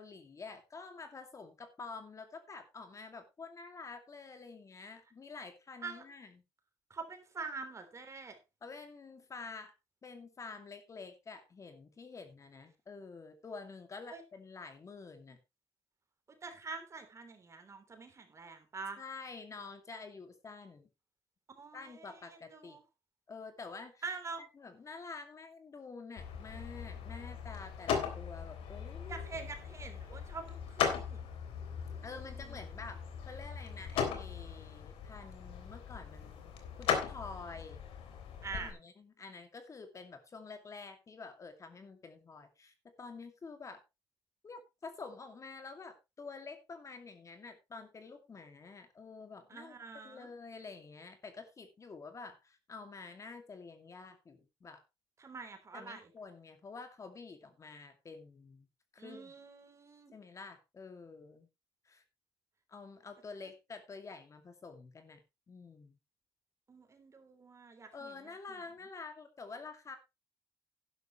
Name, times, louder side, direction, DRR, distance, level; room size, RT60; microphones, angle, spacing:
voice 1, 0.0-6.4 8.6-9.7 10.0-15.4 19.0-20.9 21.7-22.8 23.3-24.2 24.5-29.3 32.0-36.5 36.8-37.9 38.5-43.8 44.4-54.8 55.7-58.7 58.9-59.3 60.1-61.5 61.9-62.0 62.7-66.0 67.9-70.0, left 4 dB, 35° left, 7 dB, 2.4 m, -48 dB
voice 2, 6.9-8.4 14.1-14.2 16.4-19.0 21.5-22.8 24.0-24.4 29.1-31.3 31.9-32.6 38.4-38.7 49.5-50.3 55.2-56.1 59.0-60.1 66.7-68.1, right 4 dB, 30° right, 7 dB, 3.3 m, -45 dB
sound 1, 26.2-38.7, left 7 dB, 75° left, 3.2 m, -39 dB
11.5 x 11.5 x 3.1 m, 0.24 s
cardioid pair, 100°, 10 cm